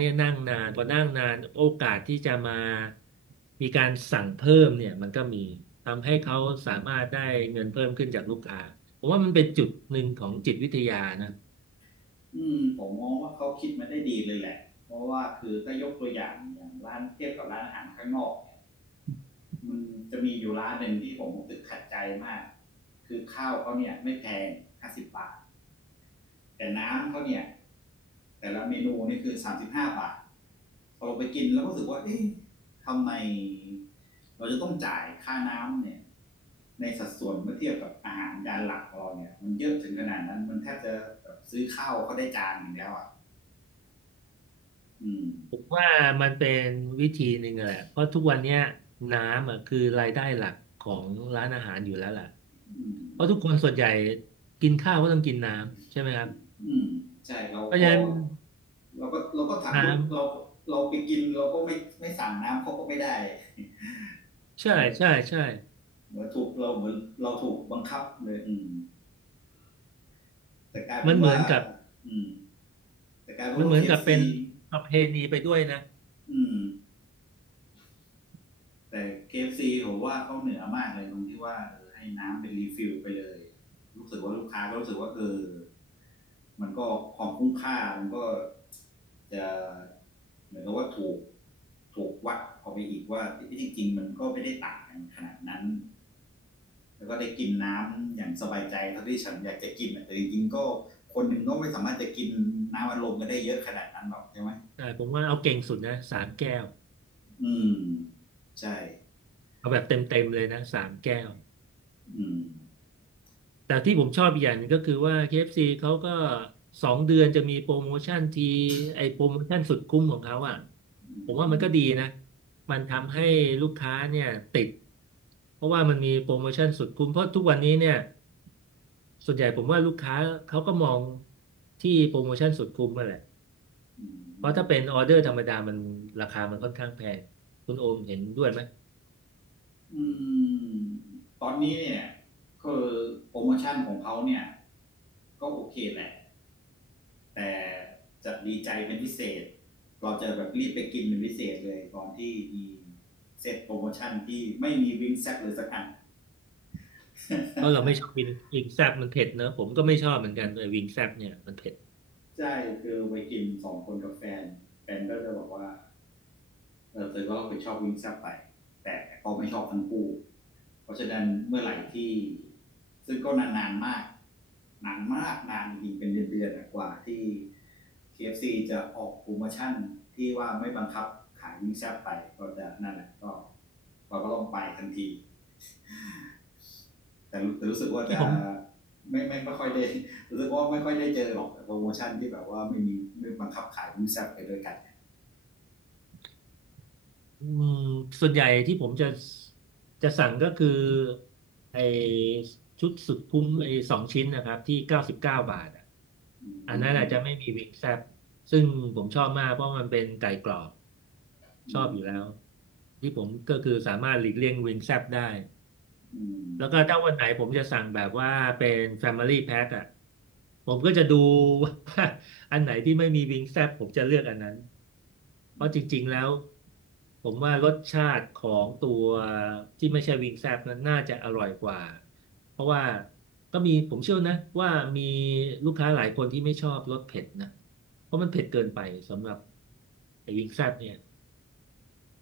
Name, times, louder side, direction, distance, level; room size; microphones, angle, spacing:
voice 1, 0.0-2.9 3.6-8.7 9.0-11.3 19.1-19.2 45.5-48.7 49.0-50.5 50.8-52.3 53.2-54.2 54.6-56.3 57.7-58.3 59.7-60.1 64.6-65.6 71.0-71.6 73.6-74.4 74.7-75.8 104.8-106.7 109.6-111.4 113.7-116.5 116.7-120.7 121.3-122.1 122.7-124.7 125.6-128.1 129.2-131.2 131.8-133.2 134.4-137.2 137.7-138.7 157.6-161.7 188.1-188.4 197.4-199.5 200.0-201.2 201.7-202.5 202.8-205.7 206.7-208.0 208.5-210.7 211.7-212.3 213.0-215.5 216.6-219.9 220.7-224.7 225.6-226.4 227.2-232.0 232.6-233.1 233.5-237.5 238.1-239.4 240.3-241.0, right 8 dB, 65° right, 0.3 m, -26 dB
voice 2, 12.3-18.6 19.6-22.5 23.1-25.4 26.6-27.6 28.4-30.3 31.0-32.4 32.8-33.8 34.4-36.0 36.8-43.1 45.0-45.5 47.7-47.8 51.9-52.0 52.7-53.2 55.8-55.9 56.2-58.2 58.9-64.2 64.8-65.0 66.1-68.9 70.7-71.7 72.0-72.4 73.3-74.5 76.3-76.7 77.8-77.9 78.9-83.5 83.9-85.6 86.6-88.6 89.3-90.0 90.5-91.3 91.9-95.9 97.0-104.6 107.4-108.1 108.6-109.0 112.1-112.6 118.7-118.9 121.0-121.7 134.0-134.7 139.9-142.2 142.6-144.6 145.4-146.2 147.4-149.5 150.0-153.0 153.4-156.0 156.7-157.9 162.4-164.6 164.9-165.8 166.9-168.4 168.8-170.2 170.9-172.5 173.1-174.1 174.8-177.5 178.1-183.5 184.1-185.2 185.6-186.3 186.6-186.8 187.3-188.6 189.0-194.8 206.4-207.2 211.7-212.3 216.1-216.8 225.5-225.9, equal, 25° left, 1.6 m, -32 dB
8.1 x 5.2 x 2.3 m
head